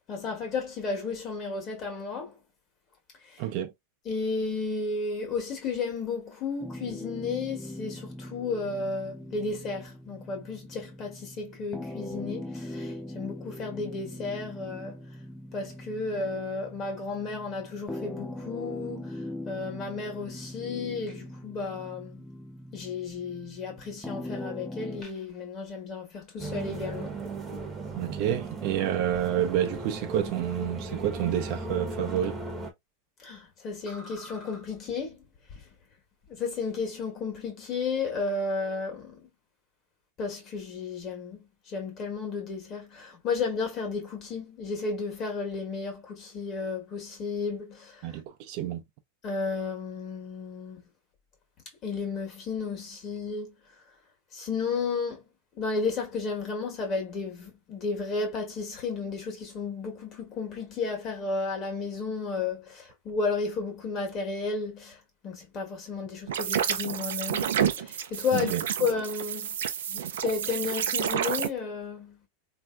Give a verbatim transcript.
Enfin, c'est un facteur qui va jouer sur mes recettes à moi. Ok. Et aussi, ce que j'aime beaucoup cuisiner, c'est surtout euh, les desserts. Donc, on va plus dire pâtisser que cuisiner. J'aime beaucoup faire des desserts euh, parce que euh, ma grand-mère en a toujours fait beaucoup, euh, ma mère aussi. Et du coup, bah, j'ai, j'ai, j'ai apprécié en faire avec elle et maintenant, j'aime bien en faire tout seul également. Ok. Et euh, bah, du coup, c'est quoi ton, c'est quoi ton dessert euh, favori? Ça, c'est une question compliquée. Ça, c'est une question compliquée euh, parce que j'ai- j'aime, j'aime tellement de desserts. Moi, j'aime bien faire des cookies. J'essaie de faire les meilleurs cookies euh, possibles. Ah, les cookies, c'est bon. Euh, et les muffins aussi. Sinon, dans les desserts que j'aime vraiment, ça va être des, v- des vraies pâtisseries, donc des choses qui sont beaucoup plus compliquées à faire euh, à la maison, euh, ou alors il faut beaucoup de matériel, donc c'est pas forcément des choses que je cuisine moi-même. Et toi, du Ok. coup, euh, t'a- t'aimes bien cuisiner euh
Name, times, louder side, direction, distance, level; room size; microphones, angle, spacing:
voice 1, 0.1-2.4 3.2-3.4 4.0-15.0 15.5-22.2 22.7-27.1 27.5-27.6 33.2-35.6 36.3-39.3 40.2-48.2 49.2-50.8 51.8-53.5 54.3-55.2 55.6-67.5 67.8-68.5 68.8-69.5 69.9-72.2, left 4 dB, 35° left, 1.2 m, -33 dB
voice 2, 3.4-3.7 27.9-32.4 48.0-48.8 68.3-68.6, right 11 dB, 55° right, 0.6 m, -29 dB
sound 1, 6.6-25.0, left 1 dB, 5° left, 0.4 m, -41 dB
sound 2, 26.4-32.7, right 2 dB, 15° right, 0.9 m, -36 dB
sound 3, 66.3-71.5, right 9 dB, 90° right, 0.5 m, -29 dB
3.3 x 2.7 x 2.3 m
supercardioid pair, 140°, 0 cm